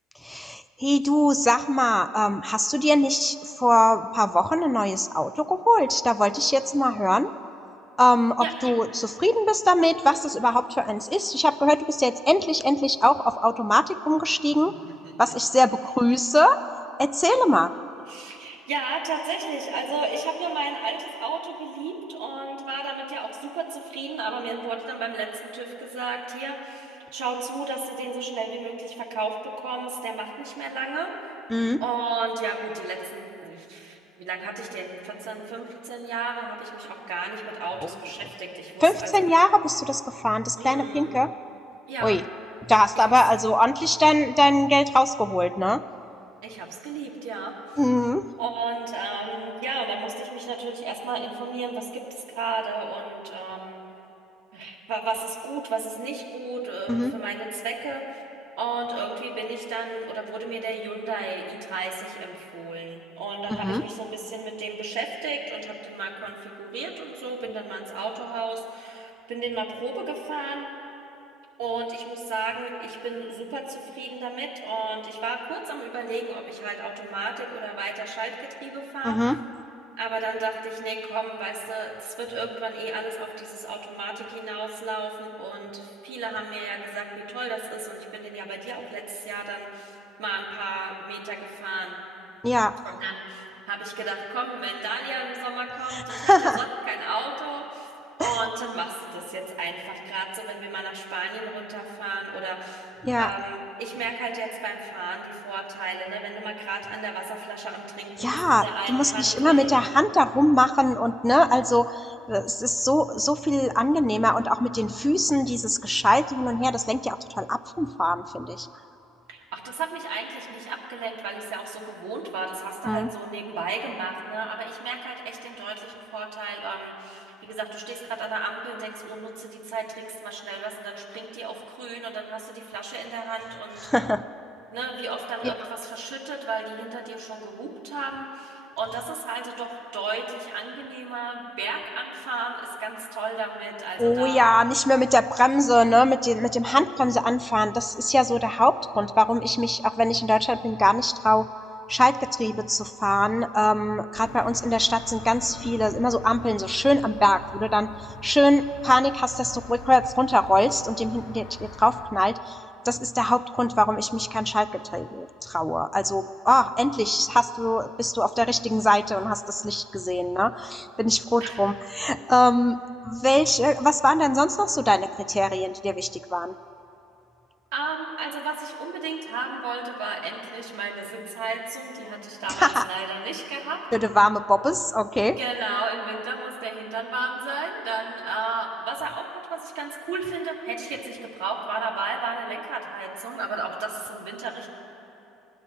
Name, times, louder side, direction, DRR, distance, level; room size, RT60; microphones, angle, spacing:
voice 1, 0.2-7.3 8.0-14.8 15.2-16.6 17.0-17.7 31.5-31.8 37.8-37.9 38.8-41.3 42.0-42.2 42.7-45.8 47.8-48.3 56.9-57.1 63.6-63.8 79.0-79.4 92.4-92.8 95.9-96.6 98.2-98.3 103.0-103.3 108.2-118.7 122.8-123.1 133.9-134.2 135.4-135.5 144.0-151.5 151.9-157.9 158.2-161.5 161.8-162.6 162.9-176.5 182.6-182.9 183.9-185.4, left 1 dB, 5° left, 12 dB, 0.3 m, -22 dB
voice 2, 14.9-15.3 18.1-31.1 31.8-39.1 40.6-41.1 41.9-42.2 43.0-43.1 46.4-47.8 48.4-53.8 54.5-58.2 58.6-70.7 71.6-79.2 80.0-92.0 92.8-97.9 98.2-102.8 103.2-109.7 119.3-133.8 134.7-144.4 171.4-171.6 177.7-183.8 185.4-194.7, right 4 dB, 90° right, 0 dB, 1.8 m, -33 dB
sound 1, 154.1-162.0, left 3 dB, 90° left, 1.1 m, -42 dB
19.0 x 10.5 x 4.3 m, 2.9 s
supercardioid pair, 110°, 0 cm